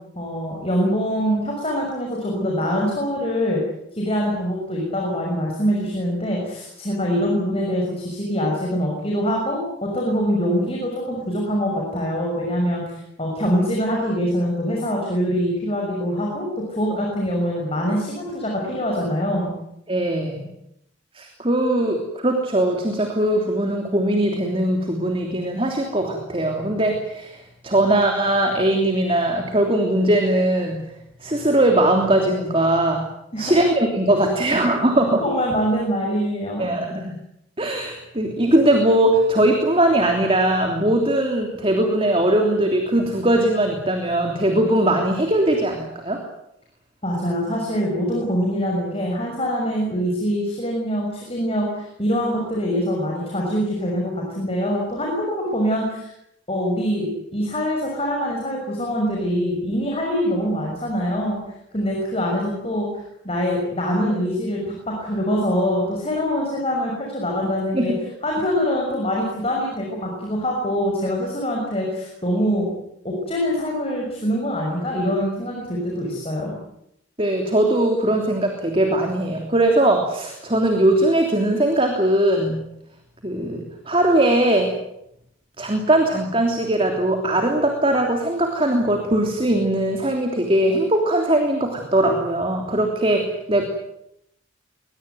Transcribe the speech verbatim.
어 연봉 협상을 통해서 조금 더 나은 처우를 기대하는 방법도 있다고 많이 말씀해 주시는데 제가 이런 부분에 대해서 지식이 아직은 없기도 하고 어떻게 보면 용기도 쪼끔 부족한 것 같아요. 왜냐하면 어 겸직을 하기 위해서는 또 회사와 조율이 필요하기도 하고 또 부업 같은 경우에는 많은 시간 투자가 필요하잖아요. 예. 그 그렇죠. 진짜 그 부분은 고민이 되는 부분이기는 하실 것 같아요. 근데 저나 A님이나 결국 문제는 스스로의 마음가짐과 실행력인 것 같아요. 정말 맞는 말이에요. 그 이 근데 뭐 저희뿐만이 아니라 모든 대부분의 어려움들이 그 두 가지만 있다면 대부분 많이 해결되지 않을까요? 맞아요. 사실 모든 고민이라는 게 한 사람의 의지, 실행력, 추진력 이러한 것들에 의해서 많이 좌지우지 되는 것 같은데요. 또 한편으로 보면 어 우리 이 사회에서 살아가는 사회 구성원들이 이미 할 일이 너무 많잖아요. 근데 그 안에서 또 나의 남은 의지를 박박 긁어서 또 새로운 세상을 펼쳐 나간다는 게 한편으로는 또 많이 부담이 될 것 같기도 하고 제가 스스로한테 '너무 옥죄는 삶을 주는 건 아닌가?' 이런 생각이 들 때도 있어요. 네. 저도 그런 생각 되게 많이 해요. 그래서 저는 요즘에 드는 생각은 그 '하루에 잠깐 잠깐씩이라도 아름답다.'라고 생각하는 걸 볼 수 있는 삶이 되게 행복한 삶인 것 같더라고요. 그렇게 내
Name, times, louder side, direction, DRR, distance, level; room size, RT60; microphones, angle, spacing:
voice 1, 0.1-3.6 3.9-19.5 33.3-33.6 35.2-36.7 47.0-56.1 56.5-61.4 61.7-62.9 63.2-64.6 64.9-67.9 68.2-72.7 73.0-76.5, equal, 30° left, -1 dB, 6.3 m, -24 dB
voice 2, 19.9-20.4 21.1-30.8 31.2-33.0 33.4-35.2 36.6-37.1 37.6-46.2 67.7-68.0 77.2-82.6 83.2-84.7 85.6-93.6, right 1 dB, 25° right, 3 dB, 3.1 m, -20 dB
22.5 x 21.5 x 9.4 m, 0.79 s
head